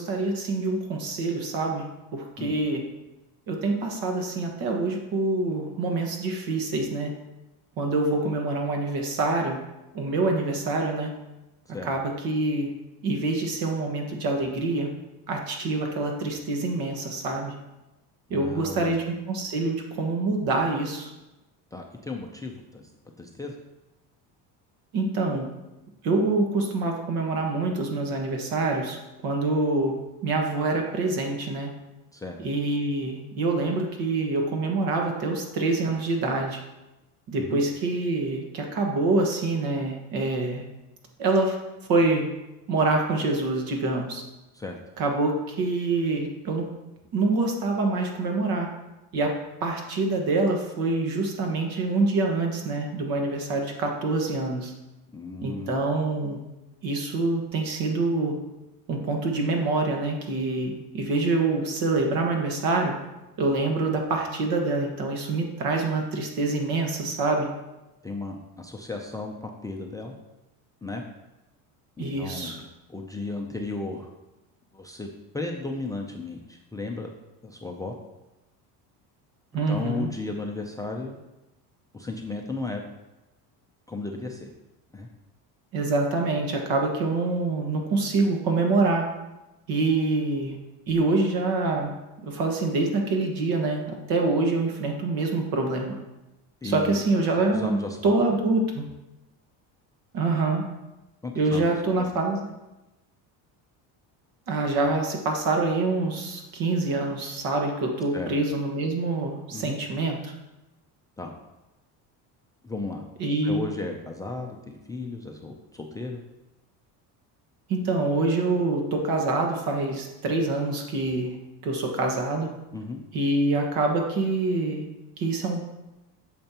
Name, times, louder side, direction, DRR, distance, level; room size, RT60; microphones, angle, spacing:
voice 1, 0.0-1.9 2.1-2.8 3.5-7.1 7.8-9.6 9.9-11.1 11.8-12.7 13.0-14.9 15.3-17.5 18.3-21.1 24.9-25.5 26.0-31.7 32.4-36.6 37.3-40.6 41.2-41.6 41.9-42.3 42.7-44.2 45.0-46.6 47.1-48.7 49.1-49.3 49.6-54.7 55.4-56.4 56.8-58.3 58.9-62.9 63.4-67.5 72.0-72.6 79.5-80.1 85.7-89.0 89.7-90.6 90.9-91.9 92.2-93.8 94.1-95.9 96.6-98.8 100.1-100.6 101.3-102.5 104.5-110.3 113.2-113.7 117.7-121.4 121.6-122.5 123.1-124.9 125.2-125.6, right 3 dB, 55° right, 2 dB, 1.6 m, -26 dB
voice 2, 18.3-19.0 21.7-22.9 23.2-23.5 32.1-32.4 37.4-37.6 44.5-44.8 55.1-55.8 68.0-70.1 70.8-71.0 72.0-72.6 72.9-74.1 74.7-75.1 75.3-77.1 77.4-77.9 79.5-81.2 81.9-82.8 83.9-84.5 84.9-85.1 96.6-97.0 97.5-98.0 98.2-98.3 101.2-101.7 102.0-102.1 108.1-108.3 109.5-109.8 111.2-111.3 112.6-113.1 113.4-116.2 122.7-123.0, left 3 dB, 10° left, 2 dB, 0.4 m, -34 dB
8.6 x 6.7 x 2.9 m, 0.98 s
cardioid pair, 145°, 42 cm